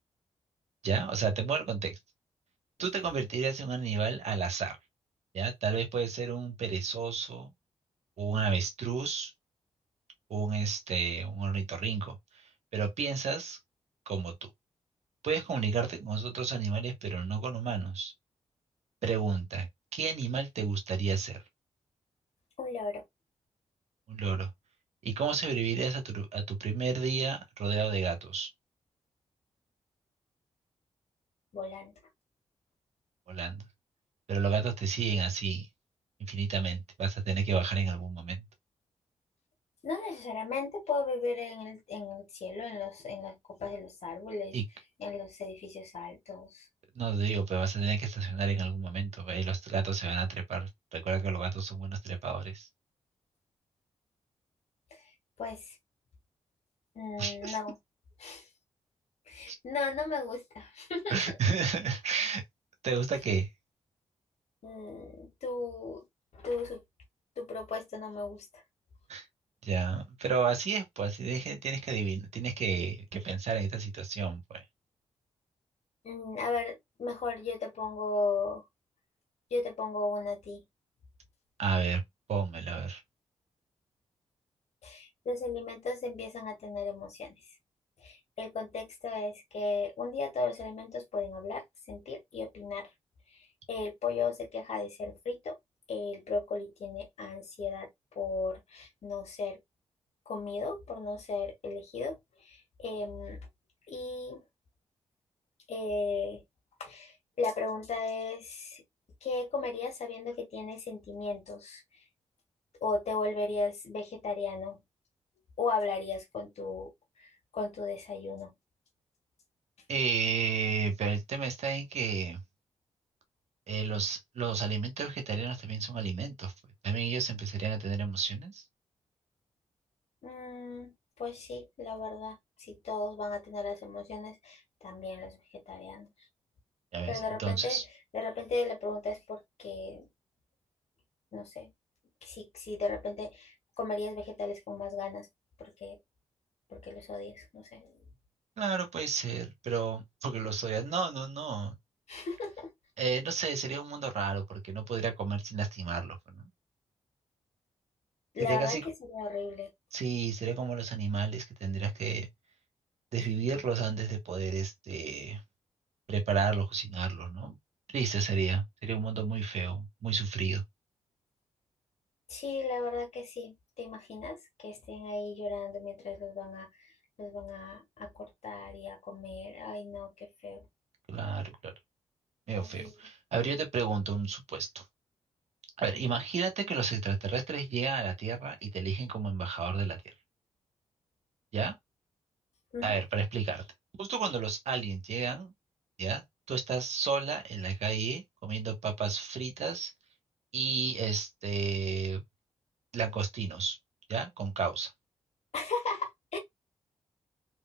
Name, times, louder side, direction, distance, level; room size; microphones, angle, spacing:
voice 1, 0.8-2.0 2.8-4.8 5.3-7.5 8.2-9.3 10.3-13.6 14.1-14.3 15.2-18.1 19.0-19.7 19.9-21.4 24.1-24.5 25.0-28.5 33.3-33.7 34.3-35.7 36.3-38.4 44.5-44.6 46.9-52.7 57.2-57.6 59.5-59.6 61.1-62.4 62.8-63.5 69.1-69.2 69.6-74.6 81.6-82.0 82.3-83.0 119.9-122.4 123.7-126.5 126.8-128.6 136.9-137.8 148.6-151.8 153.0-156.5 158.5-158.8 159.9-162.3 163.1-165.4 166.1-167.6 167.9-170.6 181.1-181.7 182.5-184.8 185.8-190.1 191.5-191.7 192.8-193.7 194.0-195.5 196.0-196.2 196.5-199.9 200.5-202.2 202.9-203.8 204.1-204.9, right 5 dB, 75° right, 1.2 m, -32 dB
voice 2, 22.6-23.0 31.5-31.9 39.8-44.6 45.0-46.7 55.4-55.8 57.0-57.8 58.2-58.4 59.3-61.2 64.6-66.0 66.3-66.8 67.4-68.5 76.0-78.6 79.5-80.6 84.8-87.4 88.0-92.9 93.7-95.6 95.9-97.9 98.2-99.6 100.3-102.2 102.4-103.5 103.9-104.4 105.7-106.4 106.8-108.8 109.2-111.8 112.8-114.8 115.6-116.9 117.5-118.5 130.2-132.4 132.7-136.1 137.1-137.8 138.1-140.1 141.3-141.7 142.2-145.3 145.6-146.0 146.7-148.0 152.1-152.7 158.3-158.8 159.1-159.7 172.3-176.7 177.2-180.7 182.6-182.9 186.1-186.2 192.7-193.0 205.5-206.4, left 4 dB, 75° left, 1.7 m, -36 dB
3.6 x 3.1 x 2.2 m
supercardioid pair, 45°, 11 cm